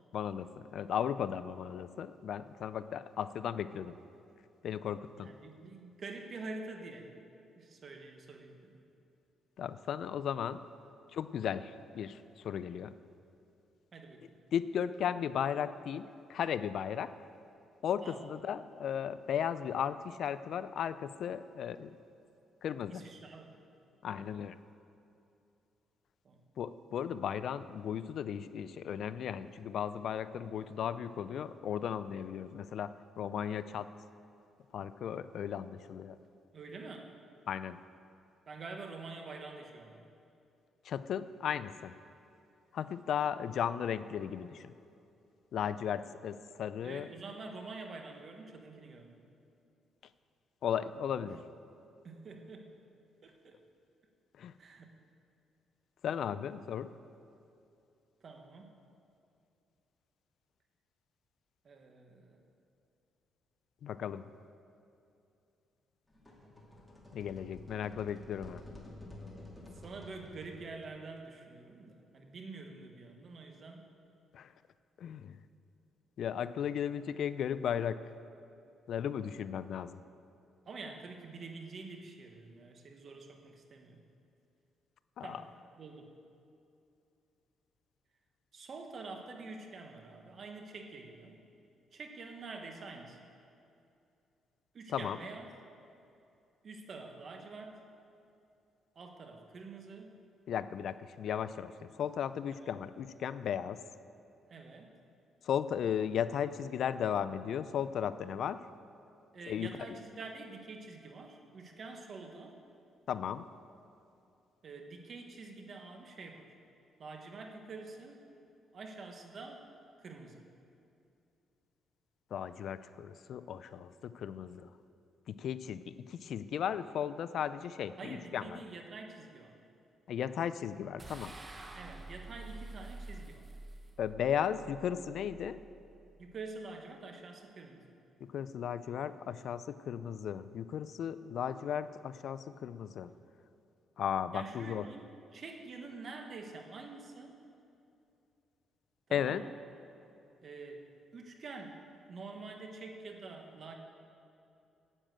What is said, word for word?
Vanadası. Evet, Avrupa'da ama Vanadası. Ben sana bak da Asya'dan bekliyordum. Beni korkuttun. Yani bir, bir garip bir harita diye söyleyeyim, sorayım dedim. Tamam, sana o zaman çok güzel bir soru geliyor. Hadi bakalım. Dikdörtgen bir bayrak değil, kare bir bayrak. Ortasında Aa. da e, beyaz bir artı işareti var. Arkası e, kırmızı. Aynen öyle. Bu, bu arada bayrağın boyutu da değiş, şey, önemli yani. Çünkü bazı bayrakların boyutu daha büyük oluyor. Oradan anlayabiliyoruz. Mesela Romanya, Çat farkı öyle anlaşılıyor. Öyle mi? Aynen. Ben galiba Romanya bayrağını yaşıyorum. Çat'ın aynısı. Hafif daha canlı renkleri gibi düşün. Lacivert, sarı. Evet, o zaman ben Romanya bayrağını gördüm, Çat'ınkini gördüm. Olay, olabilir. Sen abi sor. Tamam. Ee... Bakalım. Ne gelecek? Merakla bekliyorum ben. Sana böyle garip yerlerden düşünüyorum da. Hani bilmiyorum da bir yandan, o yüzden. Ya aklına gelebilecek en garip bayrakları mı düşünmem lazım? Ama yani tabii ki bilebileceğin de bir şey arıyorum. Yani seni zora sokmak istemiyorum. Tamam, buldum. Sol tarafta bir üçgen var abi. Aynı Çekya gibi. Çekya'nın neredeyse aynısı. Üçgen tamam. Beyaz. Üst taraf lacivert. Alt taraf kırmızı. Bir dakika bir dakika şimdi yavaş yavaş. Sol tarafta bir üçgen var. Üçgen beyaz. Evet. Sol e, yatay çizgiler devam ediyor. Sol tarafta ne var? E, şey, yatay yukarı. Çizgiler değil, dikey çizgi var. Üçgen solda. Tamam. E, dikey çizgide abi şey var. Lacivert yukarısı, aşağısı da kırmızı. Lacivert yukarısı, aşağısı da kırmızı. Dikey çizgi. İki çizgi var. Solda sadece şey, hayır, üçgen var. Hayır, yatay çizgi var. E, yatay çizgi var, tamam. Evet, yatay iki tane çizgi var. E, beyaz, yukarısı neydi? Yukarısı lacivert, aşağısı kırmızı. Yukarısı lacivert, aşağısı kırmızı. Yukarısı lacivert, aşağısı kırmızı. Aa bak bu zor. Çekya'nın neredeyse aynısı. Evet. Ee, üçgen normalde Çekya'da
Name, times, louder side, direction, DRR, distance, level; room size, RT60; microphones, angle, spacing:
voice 1, 0.1-4.0 4.6-5.3 9.6-10.6 11.1-12.9 14.5-17.1 17.8-22.0 22.6-23.0 24.0-24.6 26.6-33.9 34.7-36.2 37.5-37.8 40.8-41.9 42.7-44.7 45.5-47.1 50.6-51.4 54.4-54.5 56.0-56.9 63.8-64.3 67.1-68.6 74.3-74.5 75.0-75.4 76.2-78.0 78.9-80.0 85.2-85.4 94.9-95.2 100.5-103.8 105.4-108.6 109.5-110.0 113.1-113.5 122.3-124.7 125.3-128.6 130.1-131.3 134.0-135.6 138.2-143.1 144.0-144.9 149.1-149.4, left 8 dB, 70° left, 14 dB, 0.4 m, -36 dB
voice 2, 5.2-7.1 7.6-8.8 13.9-14.4 18.0-18.2 22.9-23.5 26.2-26.4 36.5-37.1 38.5-40.0 45.8-46.0 46.8-49.2 52.0-52.7 53.2-53.6 54.6-54.9 58.2-58.7 61.6-62.4 69.8-73.8 80.7-84.0 85.2-85.5 85.8-86.1 88.5-91.4 91.9-93.2 94.7-95.5 96.6-97.8 98.9-100.1 102.6-102.7 104.5-104.9 109.3-112.6 114.6-116.5 117.0-118.2 118.7-119.6 120.0-120.4 128.0-129.5 131.7-133.5 136.2-137.9 144.3-147.4 149.1-149.4 150.4-151.8 152.1-153.7, right 3 dB, 50° right, 4 dB, 1.5 m, -47 dB
sound 1, 66.1-71.0, left 1 dB, 10° left, 2.5 m, -50 dB
sound 2, 131.0-136.4, right 2 dB, 25° right, 1.2 m, -49 dB
10.0 x 8.8 x 7.8 m, 2.7 s
cardioid pair, 90°, 0 cm